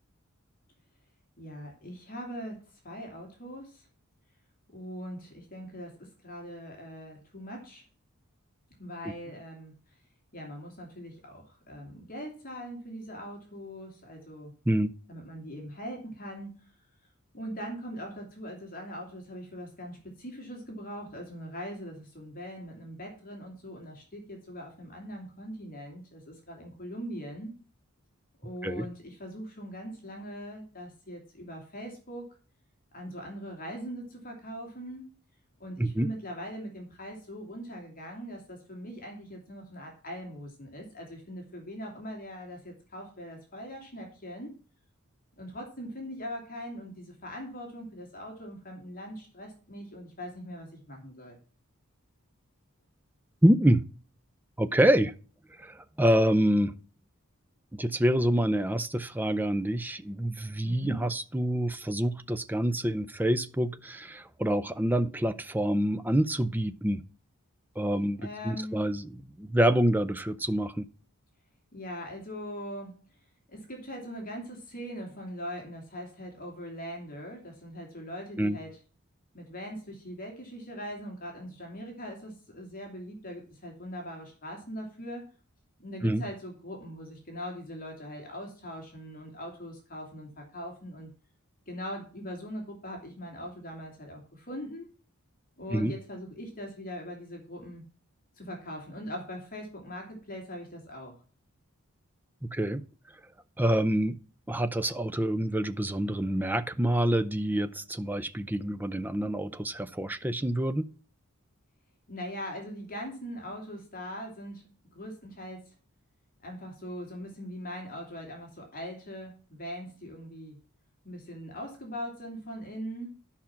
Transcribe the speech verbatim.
Ja, ich habe zwei Autos und ich denke, das ist grade, äh, too much, weil, Mhm. ähm, ja, man muss natürlich auch, ähm, Geld zahlen für diese Autos, also Mhm. damit man die eben halten kann. Und dann kommt auch dazu also das eine Auto, das habe ich für was ganz Spezifisches gebraucht, also 'ne Reise, das ist so 'n Van mit 'nem Bett drin und so und das steht jetzt sogar auf 'nem anderen Kontinent. Das ist grad in Kolumbien. Okay. Und ich versuche schon ganz lange, das jetzt über Facebook an so andere Reisende zu verkaufen. Und ich bin Mhm. mittlerweile mit dem Preis so runtergegangen, dass das für mich eigentlich jetzt nur noch so 'ne Art Almosen ist. Also, ich finde, für wen auch immer, der das jetzt kauft, wäre das voll das Schnäppchen. Und trotzdem finde ich aber keinen und diese Verantwortung für das Auto im fremden Land stresst mich und ich weiß nicht mehr, was ich machen soll. Mhm. Okay. Ähm, und jetzt wäre so meine erste Frage an dich: Wie Mhm. hast du versucht, das Ganze in Facebook oder auch anderen Plattformen anzubieten, ähm, Ähm beziehungsweise Werbung da dafür zu machen? Ja, also es gibt halt so 'ne ganze Szene von Leuten, das heißt halt Overlander. Das sind halt so Leute, die Mhm. halt mit Vans durch die Weltgeschichte reisen und grad in Südamerika ist das sehr beliebt, da gibt es halt wunderbare Straßen dafür. Und da gibt's Mhm. halt so Gruppen, wo sich genau diese Leute halt austauschen und Autos kaufen und verkaufen. Und genau über so 'ne Gruppe habe ich mein Auto damals halt auch gefunden. Und Mhm. jetzt versuche ich das wieder über diese Gruppen zu verkaufen. Und auch bei Facebook Marketplace habe ich das auch. Okay. Ähm, hat das Auto irgendwelche besonderen Merkmale, die jetzt zum Beispiel gegenüber den anderen Autos hervorstechen würden? Na ja, also die ganzen Autos da sind größtenteils einfach so so 'n bisschen wie mein Auto, halt einfach so alte Vans, die irgendwie 'n bisschen ausgebaut sind von innen.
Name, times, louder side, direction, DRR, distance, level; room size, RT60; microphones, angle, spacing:
voice 1, 1.4-3.9 4.7-7.8 8.8-9.7 10.3-14.5 15.1-16.7 17.3-27.5 28.4-32.3 32.9-35.0 35.6-44.5 45.4-51.4 60.6-61.0 68.2-68.8 71.7-73.0 73.5-78.8 79.3-85.3 85.8-91.1 91.7-94.9 95.6-97.9 98.3-101.2 112.1-114.6 114.9-115.7 116.4-120.6 121.0-123.1, equal, 40° left, 1 dB, 2.6 m, -41 dB
voice 2, 53.4-53.8 54.6-55.1 55.6-56.7 57.7-67.0 67.8-69.1 69.4-70.9 78.4-78.6 86.0-86.2 95.7-95.9 102.5-102.8 103.6-104.2 104.5-110.8, right 1 dB, 10° right, 12 dB, 0.5 m, -26 dB
11.0 x 5.8 x 5.8 m, 0.38 s
head